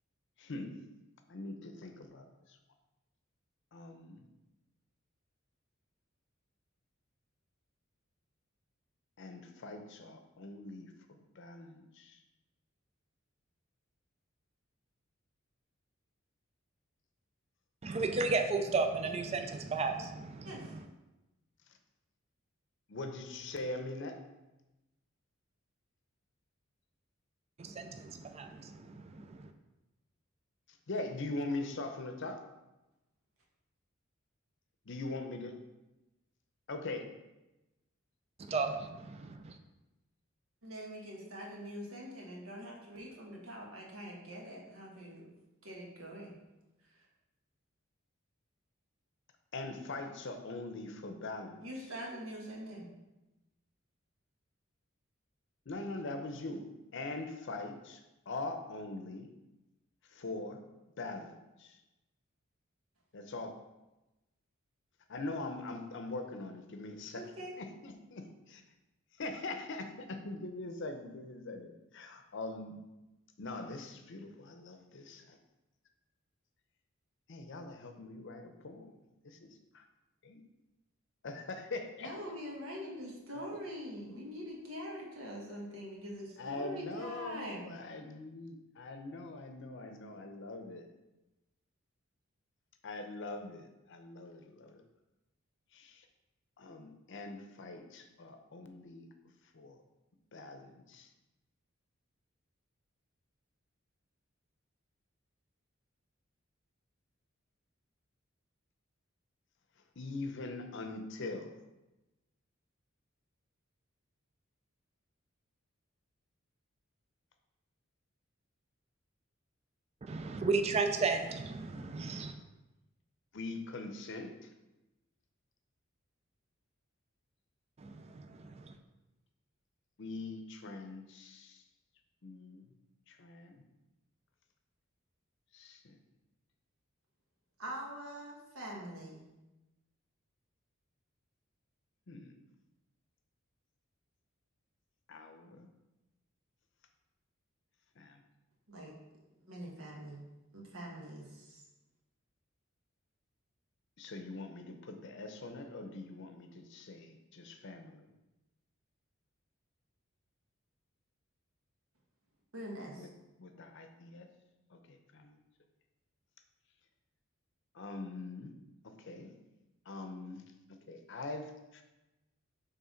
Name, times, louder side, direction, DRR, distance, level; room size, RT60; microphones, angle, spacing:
voice 1, 0.4-0.8 1.3-2.6 3.7-4.3 9.2-12.2 22.9-24.2 30.9-32.4 34.9-35.5 36.7-37.0 49.5-51.6 55.7-56.6 56.9-58.0 58.3-59.3 60.1-60.6 61.0-61.8 63.1-63.5 65.1-67.2 67.6-68.6 69.2-72.8 73.4-75.4 77.3-78.9 79.2-79.5 79.7-79.8 80.2-80.4 81.2-82.1 83.3-83.6 86.4-90.9 92.8-94.8 95.7-96.1 96.6-99.1 99.5-99.8 100.3-101.1 110.0-111.6 123.3-124.3 130.0-131.6 132.2-132.6 133.1-133.7 135.5-136.0 142.1-142.3 145.1-145.7 148.0-148.2 154.0-158.1 162.9-163.1 163.4-164.3 164.7-165.4 167.7-168.5 168.8-169.3 169.9-170.4 170.9-171.8, left 2 dB, 60° left, 6 dB, 0.6 m, -42 dB
voice 2, 17.8-20.8 27.6-29.5 38.5-39.6 120.1-122.3 127.8-128.7, right 4 dB, 30° right, 7 dB, 0.4 m, -34 dB
voice 3, 40.6-45.3 45.6-46.4 51.6-52.9 67.1-67.5 82.0-87.8 137.6-139.2 148.7-148.9 149.4-150.2 150.5-151.6 162.5-163.1, equal, 85° right, -1 dB, 1.3 m, -44 dB
5.5 x 3.5 x 5.1 m, 1.0 s
head